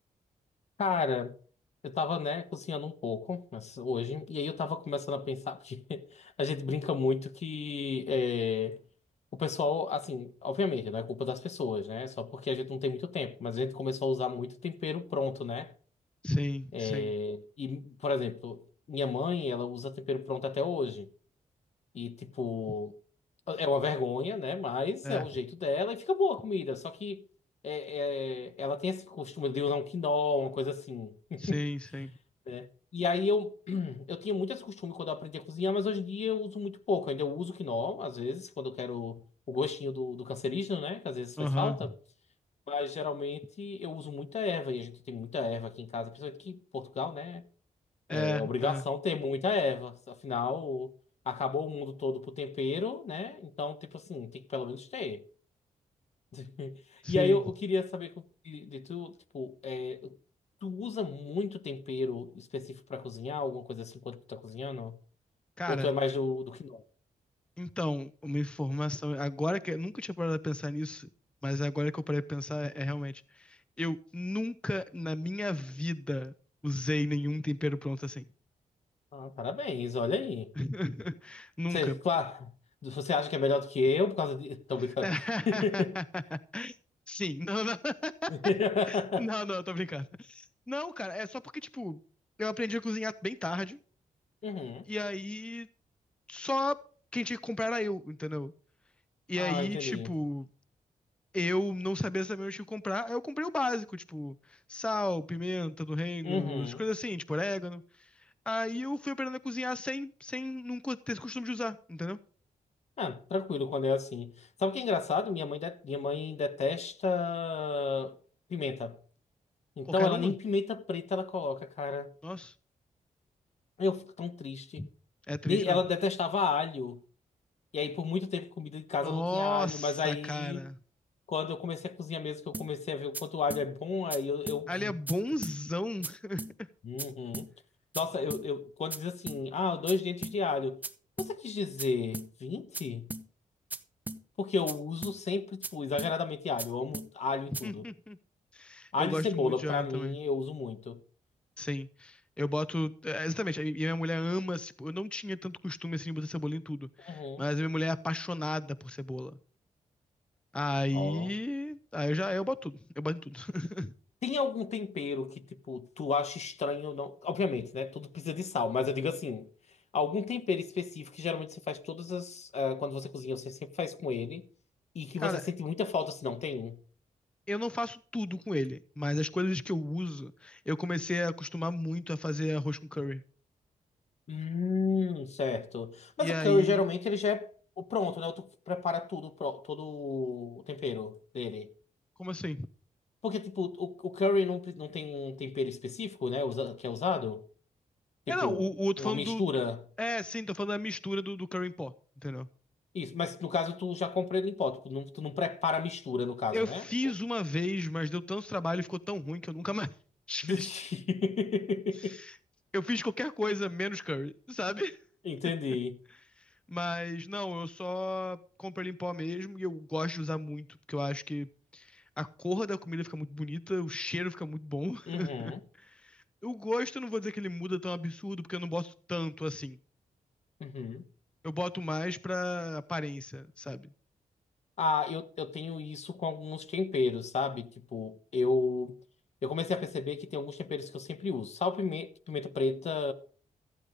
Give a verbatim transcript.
Cara, eu tava, né, cozinhando um pouco mas, hoje, e aí eu tava começando a pensar, porque a gente brinca muito que é, o pessoal, assim, obviamente, não é culpa das pessoas, né? Só porque a gente não tem muito tempo, mas a gente começou a usar muito tempero pronto, né? Sim, sim. É, e, por exemplo, minha mãe, ela usa tempero pronto até hoje. E, tipo, é uma vergonha, né? Mas é É. o jeito dela e fica boa a comida. Só que é, é, ela tem esse costume de usar um quinó, uma coisa assim. Sim, sim. Né? E aí eu, eu tinha muito esse costume quando eu aprendi a cozinhar, mas hoje em dia eu uso muito pouco. Ainda eu uso quinó, às vezes, quando eu quero o gostinho do, do cancerígeno, né? Que às vezes faz Aham. falta. Mas geralmente eu uso muita erva, e a gente tem muita erva aqui em casa, principalmente aqui em Portugal, né? É É, é. obrigação ter muita erva. Afinal, acabou o mundo todo pro tempero, né? Então, tipo assim, tem que pelo menos ter. E aí eu, Sim. eu queria saber co- de, de tu, tipo, é, tu usa muito tempero específico pra cozinhar, alguma coisa assim, quando tu tá cozinhando? Ou tu é Cara, mais do, do quinoa? então, uma informação. Agora que eu nunca tinha parado de pensar nisso, mas agora que eu parei de pensar, é, é realmente. Eu nunca na minha vida usei nenhum tempero pronto assim. Ah, parabéns, olha aí. Você, Nunca. claro, você acha que é melhor do que eu por causa de... Tô brincando. Sim, não, não. Não, não, tô brincando. Não, cara, é só porque, tipo, eu aprendi a cozinhar bem tarde, Uhum. e aí só quem tinha que comprar era eu, entendeu? E Ah, aí, entendi. tipo, eu não sabia saber onde eu tinha que comprar, aí eu comprei o básico, tipo, sal, pimenta do reino, as Uhum. coisas assim, tipo, orégano. Aí eu fui aprendendo a cozinhar sem, sem nunca ter esse costume de usar, entendeu? Ah, tranquilo quando é assim. Sabe o que é engraçado? Minha mãe, de- minha mãe detesta pimenta. Então Qualquer ela nem uma. pimenta preta ela coloca, cara. Nossa, Eu fico tão triste. é Nem- triste Ela mesmo. detestava alho. E aí por muito tempo comida em casa não tinha alho. Mas Nossa, aí cara. quando eu comecei a cozinhar mesmo, que eu comecei a ver o quanto o alho é bom, aí eu, eu... Ali é bonzão. Uhum. Nossa, eu, eu quando diz assim, ah, dois dentes de alho. Você quis dizer vinte? Porque eu uso sempre, tipo, exageradamente alho. Eu amo alho em tudo. Eu Alho e gosto muito cebola, de pra alho também. mim, eu uso muito. Sim. Eu boto. é, Exatamente. E minha mulher ama. Tipo, eu não tinha tanto costume assim de botar cebola em tudo. Uhum. Mas a minha mulher é apaixonada por cebola. Ó. Aí. Aí eu já eu boto tudo. Eu boto em tudo. Tem algum tempero que, tipo, tu acha estranho? Não... Obviamente, né? Tudo precisa de sal, mas eu digo assim: algum tempero específico que geralmente você faz todas as. ah, quando você cozinha, você sempre faz com ele e que você Cara, sente muita falta se não tem? eu não faço tudo com ele. Mas as coisas que eu uso, eu comecei a acostumar muito a fazer arroz com curry. Hum, certo. Mas E o curry aí. geralmente ele já é o pronto, né? Tu prepara tudo, pro- todo o tempero dele. Como assim? Porque, tipo, o, o curry não, pre- não tem um tempero específico, né? usa- que é usado? É, não, Tipo, o, o, tô uma falando do. mistura. É, sim, tô falando da mistura do, do curry em pó, entendeu? Isso, mas no caso tu já compra ele em pó, tipo, não, tu não prepara a mistura, no caso, Eu né? fiz uma vez, mas deu tanto trabalho e ficou tão ruim que eu nunca mais fiz. Eu fiz qualquer coisa menos curry, sabe? Entendi. Mas não, eu só compro ele em pó mesmo e eu gosto de usar muito, porque eu acho que a cor da comida fica muito bonita, o cheiro fica muito bom. Uhum, O gosto, eu não vou dizer que ele muda tão absurdo, porque eu não boto tanto assim. uhum. Eu boto mais pra aparência, sabe? Ah, eu, eu tenho isso com alguns temperos, sabe? Tipo, eu, eu comecei a perceber que tem alguns temperos que eu sempre uso. Sal, pimenta, pimenta preta,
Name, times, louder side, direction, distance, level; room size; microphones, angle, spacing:
voice 1, 0.8-1.3 1.8-8.8 9.3-15.7 16.7-18.6 18.9-21.1 21.9-22.9 23.5-27.2 27.6-31.6 32.5-32.7 32.9-39.2 39.5-41.9 42.7-47.4 48.1-50.9 51.2-55.2 56.3-58.1 58.4-60.1 60.6-65.0 65.7-66.8 79.1-80.5 81.7-82.5 82.8-85.1 85.5-86.0 88.3-89.3 94.4-94.8 99.4-100.1 106.2-106.8 113.0-118.1 118.5-119.0 119.8-122.1 123.8-124.8 125.5-127.0 127.7-130.6 131.3-134.9 136.8-137.5 137.9-140.8 141.2-143.1 144.4-147.9 148.9-151.0 157.0-157.4 160.9-161.3 164.2-169.5 169.9-174.4 174.9-176.8 184.3-187.5 187.8-191.7 193.2-197.4 198.3-198.6 199.0-199.8 202.9-206.8 210.4-212.2 215.2-216.0 225.1-225.6 230.6-231.0 234.8-238.9 239.4-243.1, left 4 dB, 55° left, 1.3 m, -32 dB
voice 2, 16.2-17.1 25.0-25.3 31.4-32.1 41.4-41.9 48.1-48.8 57.0-57.4 65.6-65.9 67.6-71.1 71.4-76.3 76.6-78.3 80.6-82.0 85.0-86.8 87.1-88.3 88.9-92.0 92.4-93.8 94.9-95.7 96.3-96.8 97.1-98.5 99.3-100.5 101.3-112.2 120.0-120.3 122.2-122.5 124.8-124.9 125.3-125.8 129.0-130.8 134.7-136.7 147.6-148.2 148.5-150.2 151.6-159.4 160.5-163.9 175.2-175.4 177.5-183.2 186.2-186.8 192.2-192.7 198.3-199.5 200.0-201.9 202.2-202.5 206.5-209.9 210.3-210.7 212.0-212.3 212.7-215.0 216.7-221.5 221.7-225.5 225.8-229.8 231.4-233.9, left 1 dB, 10° left, 0.6 m, -34 dB
sound 1, 132.5-132.7 133.1-133.2 133.5-133.6 134.1-134.2 134.5-134.6 135.1-135.2 135.4-135.6 136.0-136.1 136.4-136.5 137.0-137.1 137.3-137.5 137.9-138.0 138.3-138.4 138.9-139.0 139.3-139.4 139.9-140.0 140.2-140.4 140.8-140.9 141.2-141.3 141.8-141.9 142.1-142.3 142.7-142.8 143.1-143.2 143.7-143.8 144.1-144.2 144.7-144.8 145.0-145.2 145.6-145.7 146.0-146.1 146.6-146.7 146.9-147.1 147.5-147.6, right 2 dB, 10° right, 0.9 m, -37 dB
14.5 x 10.0 x 5.1 m
wide cardioid pair, 145°, 14 cm